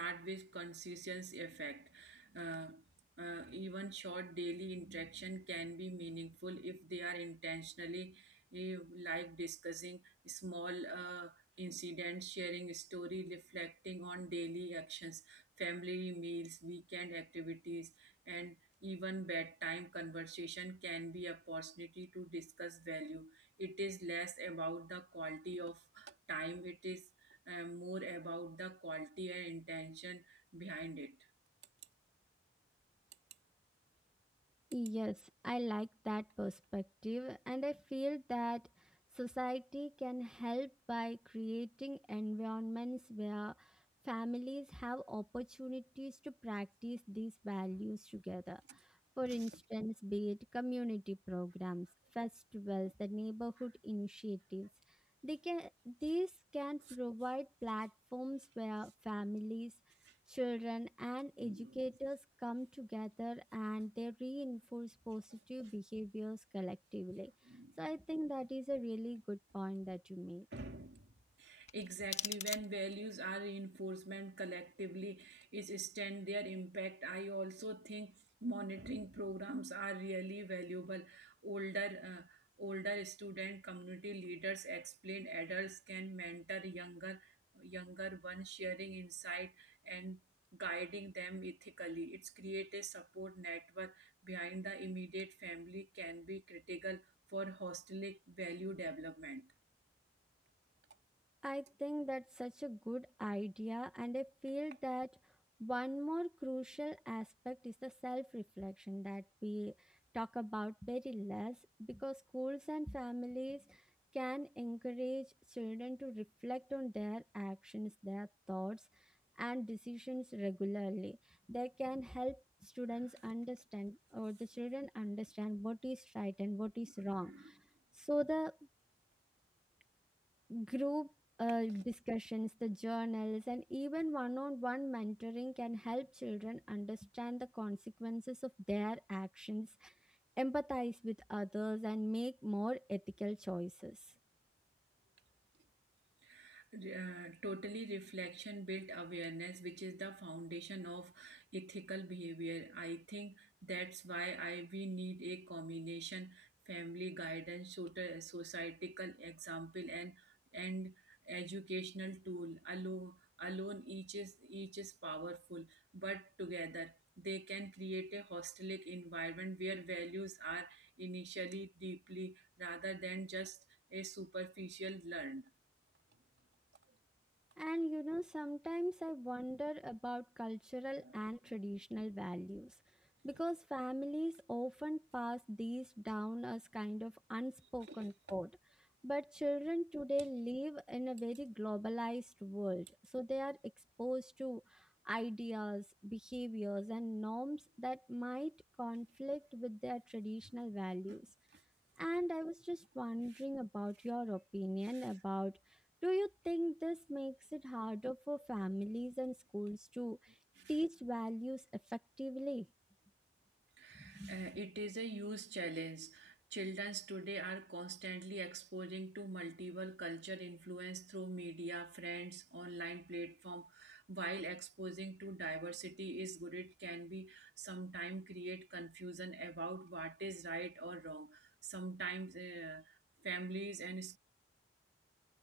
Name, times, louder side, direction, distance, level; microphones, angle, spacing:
voice 1, 0.0-2.8 3.2-27.1 27.5-31.2 48.7-48.8 49.3-49.6 61.4-61.8 67.4-67.7 70.5-71.1 71.4-90.2 90.5-97.0 97.3-99.5 127.0-127.5 146.2-173.6 173.9-175.4 179.3-179.4 181.0-181.1 187.9-188.0 201.1-201.2 204.8-205.1 210.6-210.7 213.8-232.9 233.2-234.2, right 2 dB, 75° right, 2.8 m, -44 dB
voice 2, 34.7-38.9 39.1-51.9 52.1-54.7 55.2-59.7 60.3-67.3 67.8-70.5 101.4-105.1 105.6-113.8 114.1-127.6 127.9-128.6 130.5-131.1 131.4-139.9 140.4-144.1 177.6-182.7 183.2-188.5 189.0-193.7 194.0-201.2 202.0-210.4 210.7-212.7 214.0-214.3, equal, 5° right, 1.2 m, -41 dB
sound 1, 71.6-73.1, left 8 dB, 40° left, 1.7 m, -43 dB
head